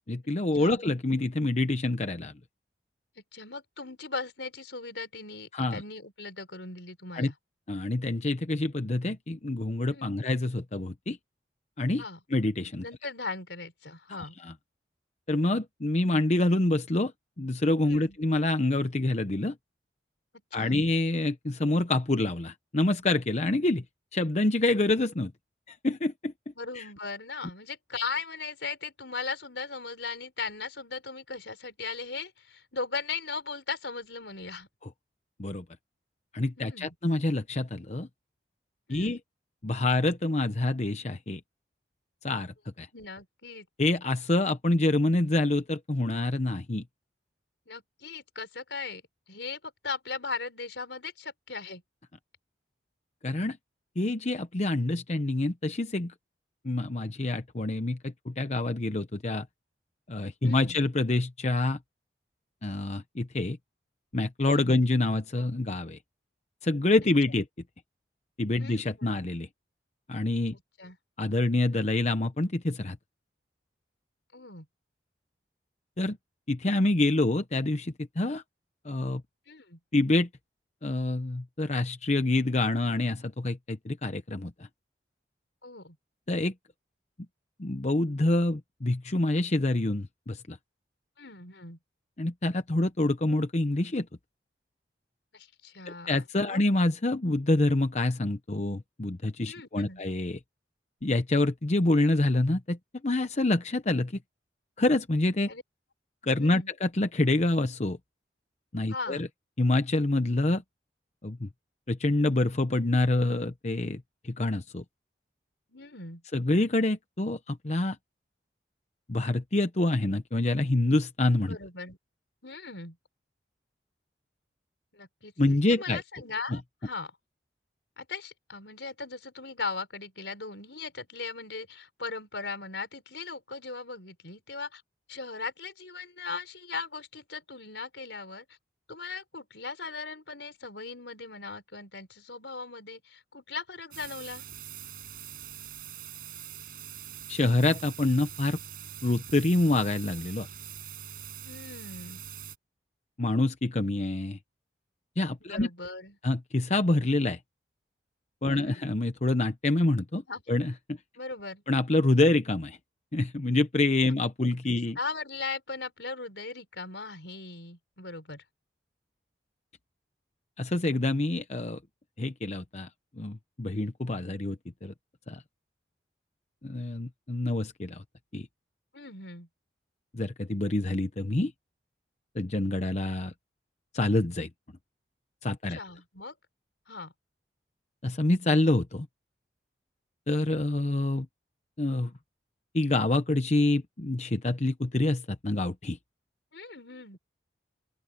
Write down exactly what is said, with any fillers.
म्हणजे तिला अच्छा. ओळखलं, की मी तिथे मेडिटेशन करायला आलोय. अच्छा. मग तुमची बसण्याची सुविधा तिनी हां. त्यांनी उपलब्ध करून दिली आणि तुम्हाला. आणि त्यांच्या इथे कशी पद्धत आहे, की घोंगडं हं. पांघरायचं स्वतःभोवती आणि हां. मेडिटेशन नंतर करायचं. ध्यान करायचं. हां, हां. हां. तर मग मी मांडी घालून बसलो. दुसरं घोंगडं हं. तिने मला अंगावरती घ्यायला दिलं अच्छा. आणि समोर कापूर लावला. नमस्कार केला आणि गेली. शब्दांची काही गरजच नव्हती. बरोबर ना. म्हणजे काय म्हणायचंय ते तुम्हाला सुद्धा समजलं आणि त्यांना सुद्धा तुम्ही कशासाठी आले हे दोघांनाही न बोलता समजलं म्हणूया. हो, बरोबर. आणि हं, त्याच्यातनं माझ्या लक्षात आलं, हं. की भारत माझा देश आहे, चा अर्थ काय? नक्कीच, हे असं आपण जर्मनीत झालो तर होणार नाही. नक्कीच. कसं काय? हे फक्त आपल्या भारत देशामध्येच शक्य आहे. हां, कारण हे जे आपली अंडरस्टँडिंग आहे तशीच एक मा माझी आठवण आहे. मी एका छोट्या गावात गेलो होतो त्या अ, हं, हिमाचल प्रदेशच्या अ, इथे हं. मॅक्लॉडगंज नावाचं गाव आहे. सगळे तिबेटी अच्छा. आहेत तिथे. तिबेट हं, देशातनं हं. आलेले आणि अच्छा. आदरणीय दलाई लामा पण तिथेच राहतात. ओह! तर तिथे आम्ही गेलो त्या दिवशी तिथं अ, हं. तिबेट अ, चं राष्ट्रीय गीत गाणं आणि असा तो काही काहीतरी कार्यक्रम होता. ओह! तर एक बौद्ध भिक्षू माझ्या शेजारी येऊन बसला हं, हं. आणि त्याला थोडं तोडकं-मोडकं इंग्लिश येत होतं. तर अच्छा. त्याचं मग? आणि माझं बुद्ध धर्म काय सांगतो, बुद्धाची हं, शिकवण हं. काय आहे, याच्यावरती जे बोलणं झालं ना, त्याच्या मला असं लक्षात आलं, की खरंच म्हणजे ते अरे हं. कर्नाटकातलं खेडेगाव असो, नाहीतर हां. हिमाचलमधलं अ, प्रचंड बर्फ पडणारं ते ठिकाण असो. हं. सगळीकडे तो आपला भारतीयत्व आहे ना किंवा ज्याला हिंदुस्थान म्हणतात. बरोबर. हं. नक्कीच. म्हणजे मग काय? मला सांगा हां, हां. हां. आता श अ, म्हणजे आता जसं तुम्ही गावाकडे गेला, दोन्ही याच्यातल्या म्हणजे परंपरा म्हणा, तिथली लोकं जेव्हा बघितली, तेव्हा शहरातल्या जीवनाशी या गोष्टीचा तुलना केल्यावर तुम्हाला कुठल्या साधारणपणे सवयींमध्ये म्हणा किंवा त्यांच्या स्वभावामध्ये कुठला फरक जाणवला? शहरात आपण ना फार कृत्रिम वागायला लागलेलो आहोत. हं. माणुसकी कमी आहे. हे आपला ना बरोबर. हां, खिसा भरलेला आहे. पण हं. म्हणजे थोडं नाट्यमय म्हणतो, हां, पण बरोबर. पण आपलं हृदय रिकामं आहे. म्हणजे प्रेम, आपुलकी खिसा भरलाय पण आपलं हृदय रिकामं आहे. बरोबर. असंच एकदा मी अ, हे केला होता. अ, बहीण खूप आजारी होती, तर त्याचा अ, नवस केला होता, की हं, हं. जर का ती बरी झाली, तर मी सज्जनगडाला चालत जाईन म्हणून अच्छा. साताऱ्यातनं. मग? हां. तसं मी चाललो होतो. तर अ, अ, ती गावाकडची शेतातली कुत्री असतात ना गावठी, हं, हं.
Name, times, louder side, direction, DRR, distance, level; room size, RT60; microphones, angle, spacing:
voice 1, 0.1-2.3 5.5-5.8 7.1-7.3 7.7-11.2 11.8-12.0 12.3-12.8 14.2-14.5 15.3-17.1 17.4-19.6 20.5-23.8 24.1-25.3 25.7-26.3 26.7-26.8 35.4-35.6 36.3-38.1 38.9-39.2 39.6-41.4 42.2-42.9 43.8-46.8 53.2-53.6 54.0-56.1 56.6-59.5 60.1-61.8 62.6-63.6 64.1-66.0 66.6-67.5 68.4-69.5 70.1-70.6 71.2-73.0 76.0-76.2 76.5-78.4 78.8-79.2 79.9-80.3 80.8-84.5 86.3-86.5 87.6-90.6 92.2-94.1 96.1-100.4 101.0-102.8 103.0-104.2 104.8-105.5 106.2-108.0 108.7-109.3 109.6-110.6 111.2-111.5 111.9-114.8 116.3-118.0 119.1-121.6 125.4-126.0 147.3-148.6 149.0-150.5 153.2-154.4 155.2-155.7 156.2-157.4 158.4-160.2 160.5-161.0 161.7-162.8 163.1-165.0 170.6-171.8 172.2-172.9 173.2-174.6 174.8-174.9 175.3-175.4 176.6-178.0 178.3-178.5 180.1-181.5 182.3-183.3 183.9-184.5 185.4-185.8 188.0-189.1 190.3-191.3 191.8-192.1 192.7-196.0, left 2 dB, 40° left, 0.8 m, -27 dB
voice 2, 3.2-7.3 9.9-10.2 12.0-12.2 12.8-14.4 17.9-18.2 20.5-20.8 26.6-34.7 36.6-36.9 38.9-39.1 42.9-43.7 47.7-49.0 49.3-51.8 60.4-60.8 64.5-64.8 68.6-69.1 70.8-71.0 74.3-74.7 79.5-79.8 85.6-86.0 91.2-91.8 95.3-96.6 99.4-100.0 105.5-105.6 106.4-106.7 108.9-109.3 115.7-116.2 121.5-122.0 122.4-123.0 124.9-125.3 125.7-127.1 128.0-134.8 135.1-138.4 138.9-144.4 151.4-152.2 155.5-156.2 158.5-158.8 160.3-160.4 161.2-161.6 164.7-168.4 178.9-179.5 185.7-186.3 186.9-187.1 196.5-197.2, left 4 dB, 85° left, 4.6 m, -38 dB
sound 1, 143.9-152.6, right 9 dB, 50° right, 6.7 m, -43 dB
open air
head